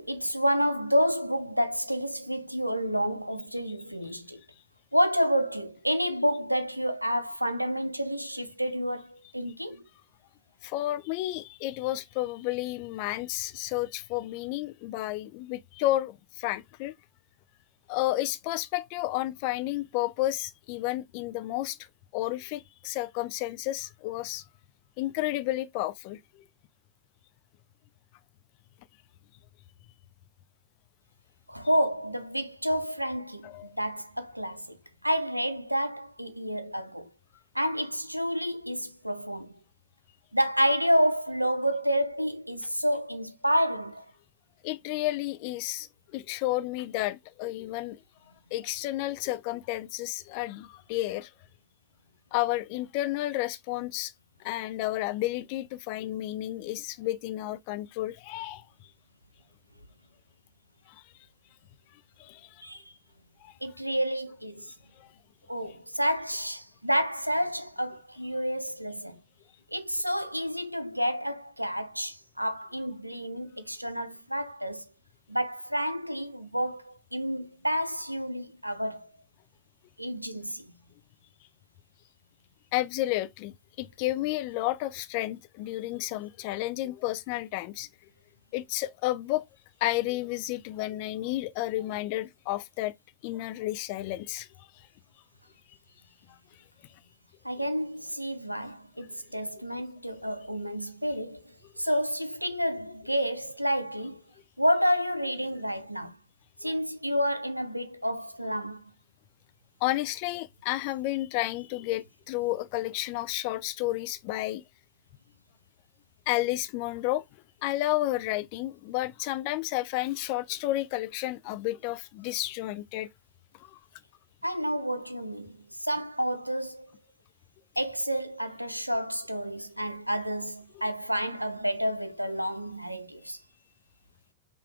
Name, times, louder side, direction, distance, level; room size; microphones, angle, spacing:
voice 1, 0.0-4.4 4.9-9.8 31.5-34.8 35.0-37.1 37.5-39.5 40.3-44.0 62.6-62.8 63.6-64.7 65.5-69.2 69.7-74.9 75.3-79.1 80.0-80.7 97.4-104.2 104.6-106.2 106.6-108.8 124.4-126.9 127.8-133.4, equal, 90° right, 0.5 m, -29 dB
voice 2, 10.6-16.9 17.9-21.8 22.1-24.4 25.0-26.2 33.4-33.7 44.6-45.9 46.1-48.0 48.5-51.3 52.3-54.1 54.4-58.6 60.9-61.0 62.2-62.5 63.4-63.5 65.0-65.1 82.7-87.9 88.5-89.4 89.8-92.9 93.2-94.7 106.6-106.7 109.8-114.6 116.3-117.2 117.6-123.1 123.7-123.8, left 16 dB, 45° left, 0.4 m, -31 dB
5.7 x 2.4 x 3.5 m
figure-of-eight pair, 90°, 0 cm